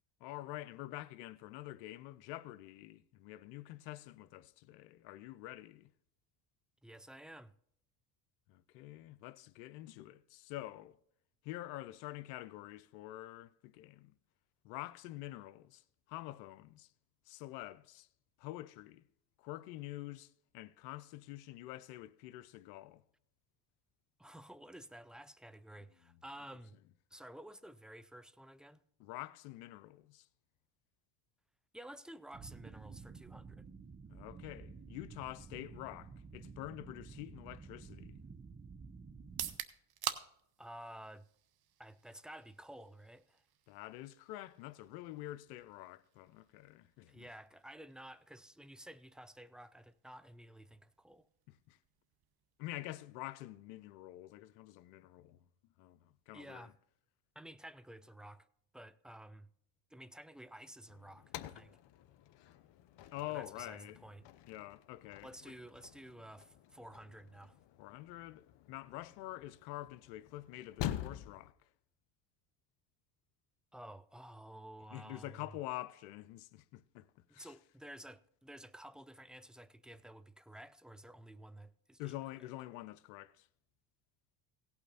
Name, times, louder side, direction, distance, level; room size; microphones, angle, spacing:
voice 1, 0.2-5.9 8.5-11.0 11.4-14.1 14.6-15.8 16.1-16.9 17.3-18.1 18.4-19.0 19.4-23.0 29.0-30.3 34.1-38.2 43.7-47.2 51.7-51.8 52.6-55.4 55.8-56.7 63.1-64.0 64.5-65.5 67.8-71.5 74.9-77.1 77.3-77.5 82.0-83.5, left 16 dB, 85° left, 0.7 m, -47 dB
voice 2, 6.8-7.5 24.2-26.8 27.1-28.8 31.7-33.7 40.6-41.3 41.8-43.4 47.1-51.3 56.3-56.7 57.4-58.5 58.7-59.5 59.9-61.8 63.3-64.3 65.2-67.6 73.7-75.6 77.3-82.1 82.4-82.5, right 1 dB, ahead, 0.3 m, -52 dB
sound 1, 32.3-39.6, right 5 dB, 20° right, 0.8 m, -52 dB
sound 2, 39.2-53.1, right 10 dB, 50° right, 1.0 m, -50 dB
sound 3, 60.9-71.5, left 12 dB, 60° left, 0.9 m, -48 dB
17.0 x 6.0 x 4.0 m
supercardioid pair, 75°, 49 cm